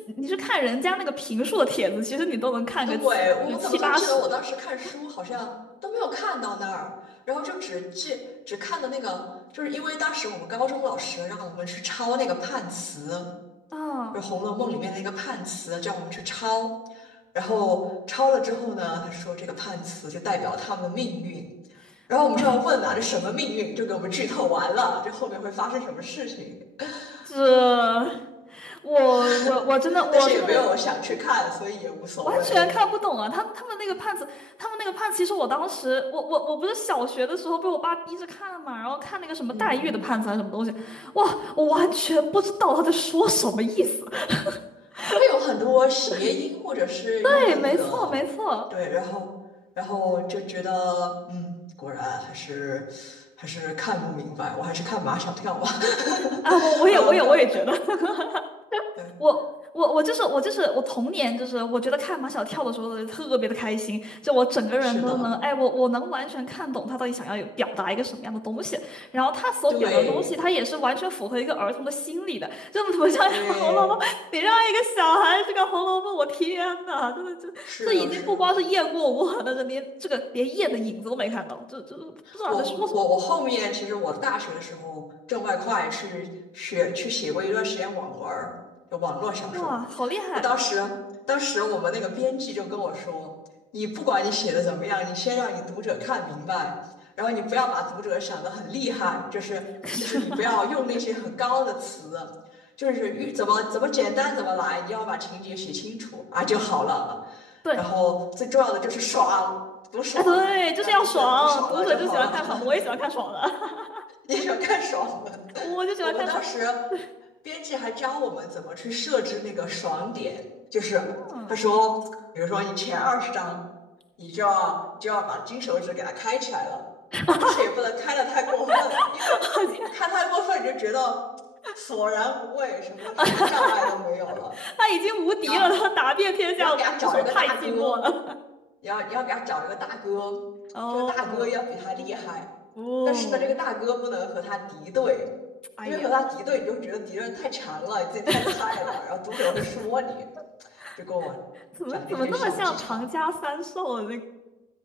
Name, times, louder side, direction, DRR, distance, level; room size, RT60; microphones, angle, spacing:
voice 1, 0.2-3.0 3.5-3.6 3.8-4.1 13.7-14.2 22.4-22.6 27.3-28.2 28.5-30.6 32.2-44.6 44.9-45.2 46.1-46.2 47.2-48.7 56.4-58.4 58.7-58.8 59.2-59.4 59.7-82.9 89.5-90.4 99.8-100.4 107.6-107.8 110.2-114.0 115.6-116.3 121.3-121.4 127.1-127.6 128.5-129.9 131.6-131.8 133.0-133.9 134.5-136.9 137.1-138.4 140.7-141.5 142.8-143.4 145.8-146.0 148.3-149.0 149.3-149.7 150.8-151.0 151.8-154.2, left 1 dB, 5° left, 5 dB, 0.7 m, -24 dB
voice 2, 2.9-5.5 5.8-6.9 7.3-8.2 8.5-9.2 9.5-13.2 14.1-21.5 22.1-27.3 29.1-29.5 29.9-32.7 39.5-39.9 45.2-48.1 48.7-49.3 49.8-57.3 59.0-59.1 64.8-65.3 69.7-70.3 73.3-73.9 77.6-78.4 82.2-82.7 82.9-86.3 86.5-88.5 88.9-90.9 91.3-93.3 93.7-96.7 97.2-99.6 100.0-102.3 102.8-109.5 109.9-110.4 110.8-112.7 114.3-115.8 116.0-116.8 117.4-120.4 120.7-121.1 121.5-121.9 122.3-123.6 124.2-126.8 127.4-129.4 129.9-131.2 131.8-134.6 135.4-135.6 136.6-138.0 138.8-140.4 140.9-142.4 143.1-145.3 145.8-150.2 151.0-151.4 151.9-153.0, left 5 dB, 85° left, 2 dB, 2.4 m, -27 dB
24.0 x 9.4 x 2.3 m, 1.1 s
cardioid pair, 110°, 17 cm